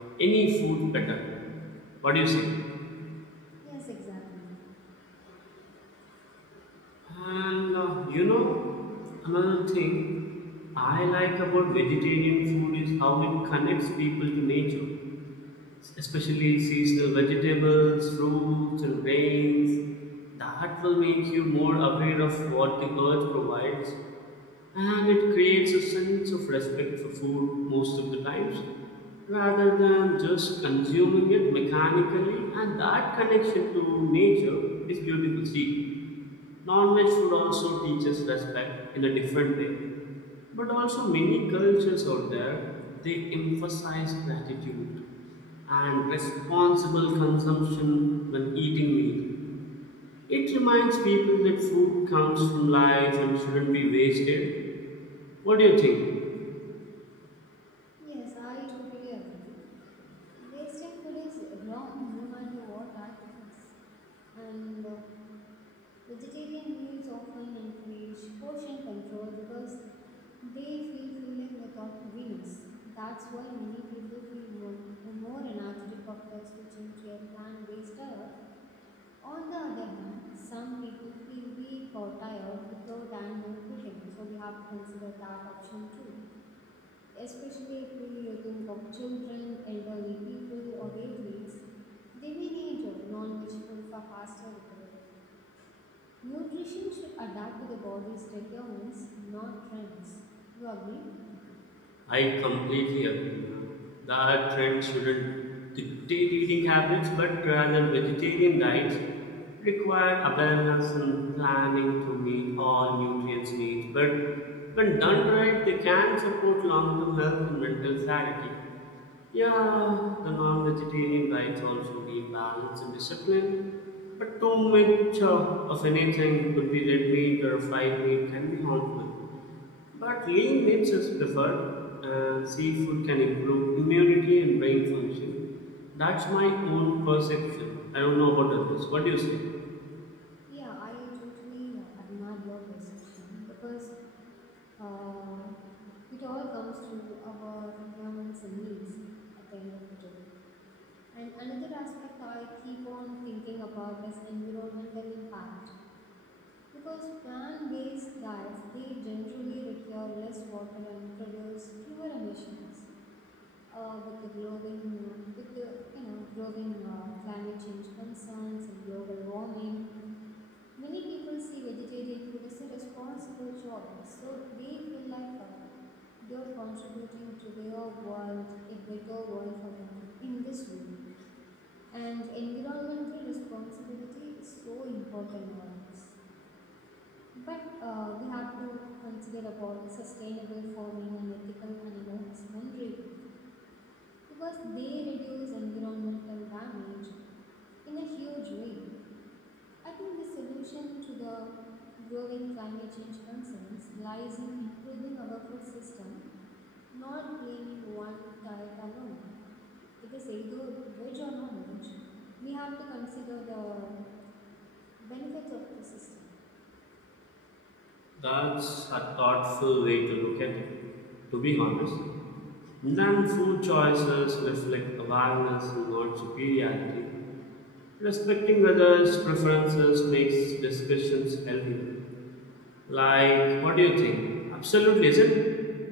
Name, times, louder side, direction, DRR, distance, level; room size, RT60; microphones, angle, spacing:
voice 1, 0.2-1.2 2.0-2.5 7.1-8.6 9.2-10.0 10.7-14.9 16.0-19.7 20.3-23.7 24.7-26.9 27.2-28.5 29.3-34.6 34.9-35.7 36.6-38.7 38.9-39.7 40.5-42.6 42.9-44.9 45.7-49.2 50.3-54.5 55.4-56.0 102.1-103.6 104.0-105.3 105.8-108.9 109.6-114.1 114.7-118.6 119.3-123.5 124.2-129.1 130.0-131.6 132.0-135.3 135.9-139.4 218.2-220.5 221.3-221.9 222.8-226.1 226.4-227.1 228.0-231.8 232.9-234.2 234.5-235.3, left 1 dB, 80° left, 3 dB, 1.1 m, -25 dB
voice 2, 3.6-4.5 58.0-59.6 60.4-63.5 64.3-65.0 66.1-69.7 70.4-72.5 72.8-78.3 79.2-80.2 80.5-86.2 87.1-91.4 92.1-95.0 96.2-100.2 100.5-101.0 140.5-143.9 144.8-145.6 146.1-148.9 149.4-150.2 151.1-155.7 156.7-162.7 163.7-169.9 170.8-175.6 176.2-180.9 181.9-186.0 187.3-193.2 194.3-197.2 197.8-198.9 199.8-201.5 202.0-206.2 206.9-209.3 210.0-211.9 212.4-214.0 215.0-216.3, equal, 15° left, -1 dB, 1.3 m, -41 dB
9.4 x 6.2 x 5.7 m, 2.4 s
head